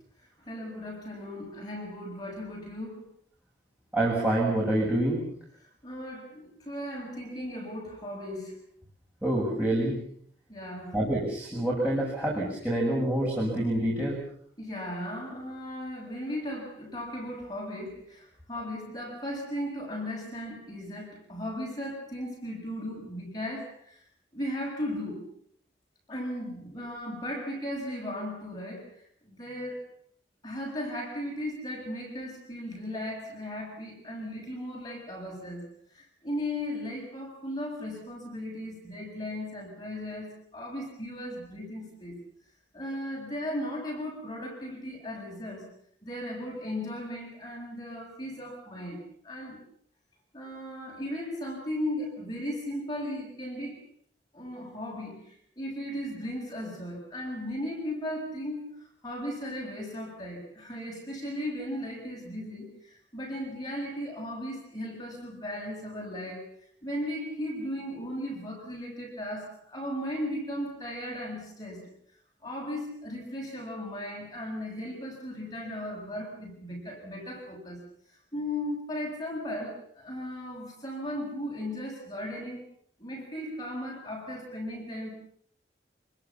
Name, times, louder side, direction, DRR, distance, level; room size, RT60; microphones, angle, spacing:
voice 1, 0.5-3.1 5.8-8.6 10.5-11.0 14.6-24.0 24.3-25.3 26.1-29.9 30.4-35.7 35.9-42.2 42.7-45.7 46.0-49.6 50.3-53.8 54.3-66.5 66.8-71.8 72.4-77.8 78.1-82.6 83.0-85.1, left 1 dB, 20° left, -1 dB, 7.0 m, -36 dB
voice 2, 3.9-5.2 9.2-10.0 10.9-14.2, right 1 dB, 10° right, -4 dB, 7.4 m, -27 dB
29.5 x 22.0 x 7.2 m, 0.63 s
head